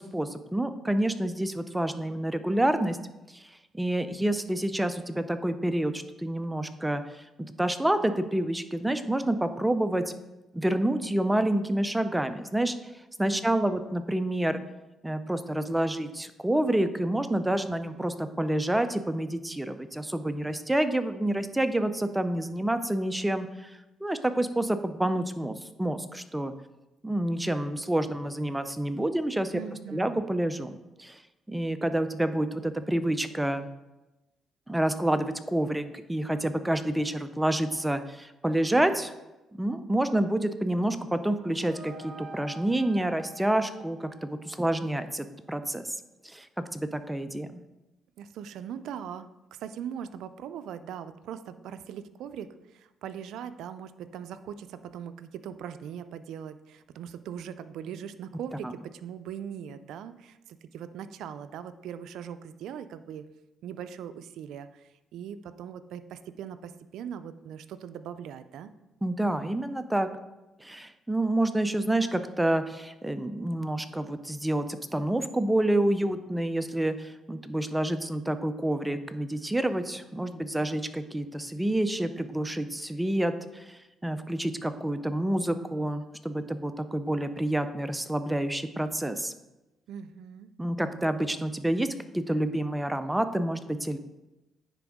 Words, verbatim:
способ. Ну, конечно, здесь вот важна именно регулярность. И если сейчас у тебя такой период, что ты немножко вот отошла от этой привычки, значит, можно попробовать вернуть ее маленькими шагами. Знаешь, сначала вот, например, э, просто разложить коврик, и можно даже на нем просто полежать и помедитировать, особо не растягив- не растягиваться там, не заниматься ничем. Знаешь, такой способ обмануть мозг, мозг, что «М, ничем сложным мы заниматься не будем, сейчас я просто лягу, полежу». И когда у тебя будет вот эта привычка раскладывать коврик и хотя бы каждый вечер вот ложиться полежать, м, можно будет понемножку потом включать какие-то упражнения, растяжку, как-то вот усложнять этот процесс. Как тебе такая идея? Э, Слушай, ну да, кстати, можно попробовать, да, вот просто расстелить коврик, полежать, да, может быть, там захочется потом и какие-то упражнения поделать, потому что ты уже как бы лежишь на коврике, Да. почему бы и нет, да, все-таки вот начало, да, вот первый шажок сделай, как бы небольшое усилие, и потом вот по- постепенно-постепенно вот э, что-то добавлять, да. Да, именно так. Ну, можно еще, знаешь, как-то э, немножко вот сделать обстановку более уютной. Если ну, ты будешь ложиться на такой коврик, медитировать, может быть, зажечь какие-то свечи, приглушить свет, э, включить какую-то музыку, чтобы это был такой более приятный, расслабляющий процесс. Мгм. М, Как ты обычно, у тебя есть какие-то любимые ароматы, может быть, или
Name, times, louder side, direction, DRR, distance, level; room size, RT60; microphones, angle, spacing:
voice 1, 0.0-3.0 3.3-3.4 3.7-7.2 7.6-10.0 10.5-12.7 13.2-14.6 15.0-26.5 27.0-29.6 29.9-31.2 31.5-33.7 34.7-39.1 39.6-45.8 46.2-46.5 46.7-47.6 69.0-70.1 70.6-89.3 90.6-91.9 92.1-94.0, right 1 dB, 10° right, 10 dB, 0.4 m, -28 dB
voice 2, 13.3-13.8 29.5-30.2 48.2-63.3 63.6-68.7 89.9-90.5, right 8 dB, 80° right, 11 dB, 0.3 m, -40 dB
Flute Musical Orgasm, 40.9-44.8, right 2 dB, 50° right, 1.7 m, -47 dB
9.8 x 3.5 x 3.6 m, 1.0 s
cardioid pair, 90°, 0 cm